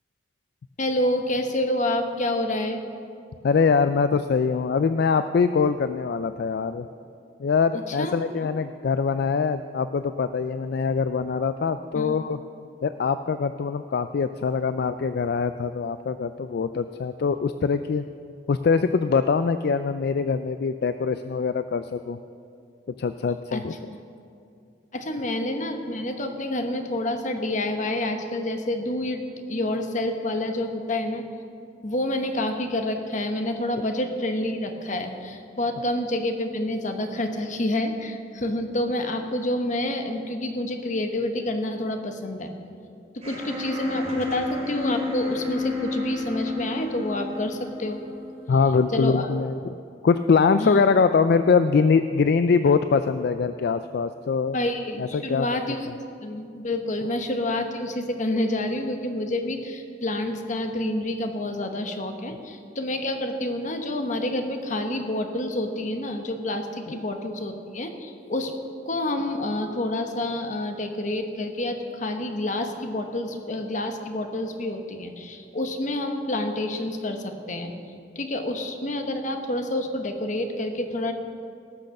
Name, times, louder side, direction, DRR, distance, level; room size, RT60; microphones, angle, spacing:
voice 1, 0.8-2.8 7.9-8.5 11.9-12.2 23.5-23.6 23.9-24.0 24.9-31.2 31.8-42.5 43.1-48.0 48.9-49.3 50.6-50.8 54.5-55.9 56.2-68.6 68.9-77.7 78.1-81.1, left 1 dB, 45° left, 5 dB, 1.1 m, -28 dB
voice 2, 3.4-6.8 7.4-12.4 12.8-18.0 18.5-22.2 23.0-23.7 48.5-49.8 50.0-54.6 55.0-55.5 66.9-67.0, left 5 dB, 60° left, 11 dB, 0.3 m, -23 dB
sound 1, 43.2-49.1, left 2 dB, 35° right, 3.0 m, -31 dB
18.5 x 6.5 x 6.5 m, 2.5 s
head